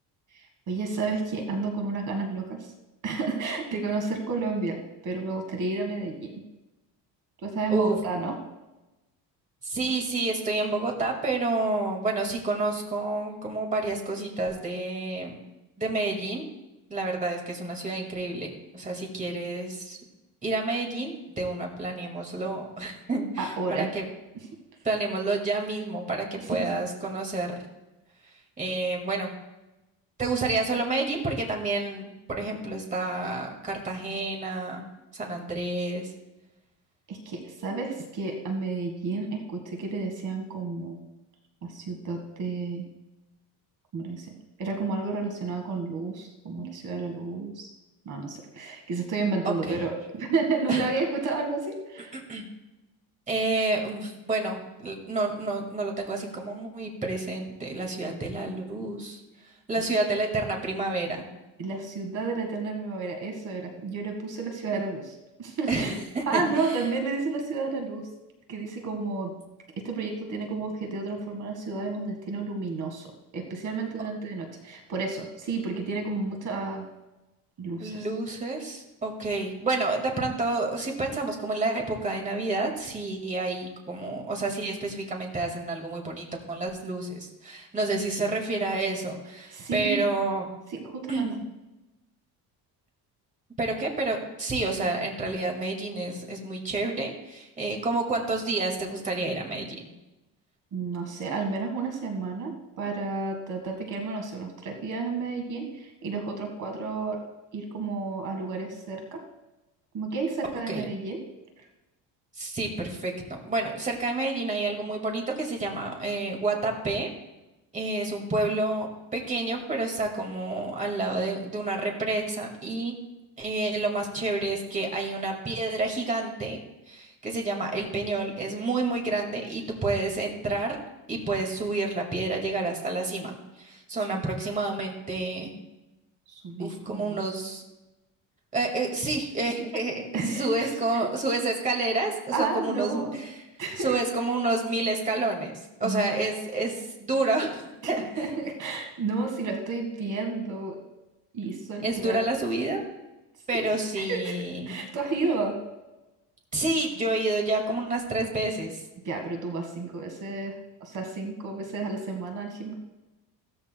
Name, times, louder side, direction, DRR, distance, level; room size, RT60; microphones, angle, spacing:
voice 1, 0.3-2.6 3.0-4.8 5.0-6.3 7.4-8.3 23.4-23.9 26.5-26.6 37.1-41.0 41.6-42.9 43.9-44.3 44.6-47.7 48.1-52.1 61.6-65.9 66.3-68.1 68.5-69.3 69.8-76.9 77.6-78.1 89.5-90.0 90.7-91.4 100.7-107.2 107.5-109.2 109.9-111.2 133.9-134.2 136.3-137.2 140.1-140.7 142.3-143.2 143.6-143.9 145.8-146.2 147.8-147.9 148.2-150.8 151.3-152.2 153.5-153.7 153.9-154.3 154.7-155.6 159.0-162.7, right 3 dB, 50° right, 3 dB, 1.8 m, -31 dB
voice 2, 7.7-8.0 9.6-15.4 15.8-16.5 16.9-20.0 20.4-24.0 24.8-27.6 28.6-29.3 30.2-34.9 35.1-36.1 49.4-49.8 50.7-50.8 52.1-52.5 53.3-59.2 59.7-61.2 65.7-66.8 77.8-90.5 91.1-91.4 93.6-99.9 110.7-110.8 112.4-117.1 117.7-122.9 123.4-126.6 126.9-130.8 131.1-135.5 136.6-137.6 138.5-143.3 143.8-148.4 151.8-152.8 153.5-154.8 156.5-158.8, right 2 dB, 20° right, 1 dB, 2.0 m, -29 dB
15.5 x 14.0 x 2.3 m, 1.0 s
cardioid pair, 155°, 40 cm